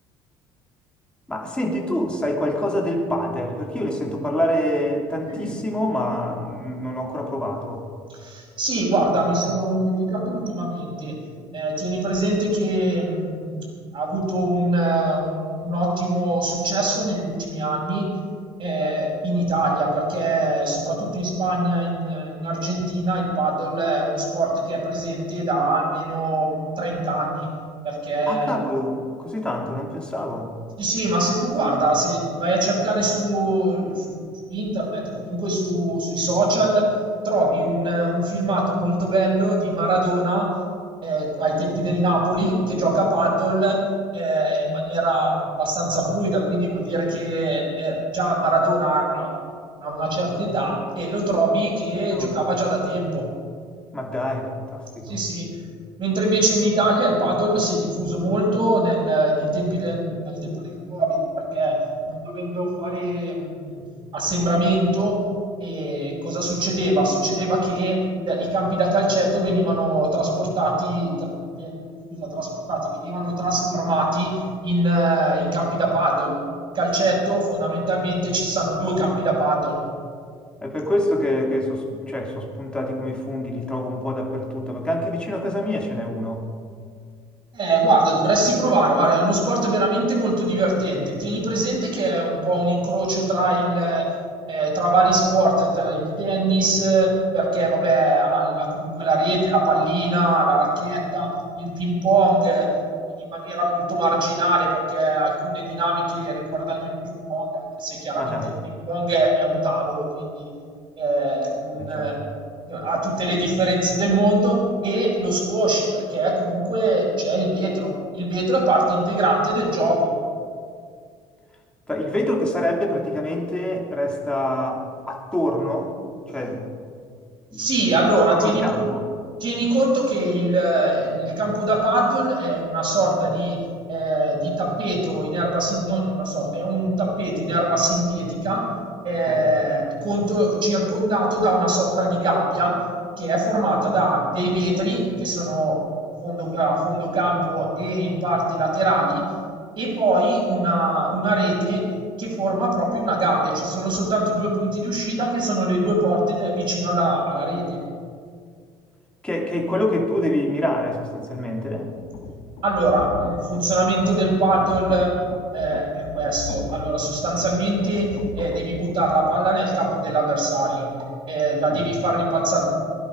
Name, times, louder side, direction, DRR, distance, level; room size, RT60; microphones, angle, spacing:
voice 1, 1.3-7.8 28.3-30.5 52.1-52.4 53.9-55.2 78.8-79.0 80.6-86.5 108.2-108.5 111.8-112.1 121.9-126.0 126.3-126.7 127.5-127.7 128.3-129.1 139.3-139.5 159.2-161.9 171.7-171.8, left 1 dB, 10° left, -1 dB, 2.9 m, -26 dB
voice 2, 8.2-11.2 11.5-18.1 18.6-27.5 27.8-28.6 30.8-34.2 34.5-36.9 37.2-40.5 41.0-43.8 44.1-49.3 49.8-53.3 55.0-55.5 56.0-61.8 62.1-63.8 64.1-65.2 65.6-71.8 72.1-76.4 76.7-79.8 87.5-94.1 94.5-101.3 101.6-102.7 103.3-108.4 108.9-110.5 111.0-112.1 112.7-120.1 127.5-128.8 129.4-133.6 133.9-138.6 139.0-142.7 143.2-145.8 146.2-149.2 149.7-151.8 152.2-157.8 162.6-165.1 165.5-170.9 171.3-172.6, right 1 dB, 45° right, -8 dB, 4.8 m, -22 dB
sound 1, 162.0-169.2, left 5 dB, 70° left, 1.4 m, -36 dB
18.5 x 11.0 x 5.3 m, 2.1 s
supercardioid pair, 85°, 12 cm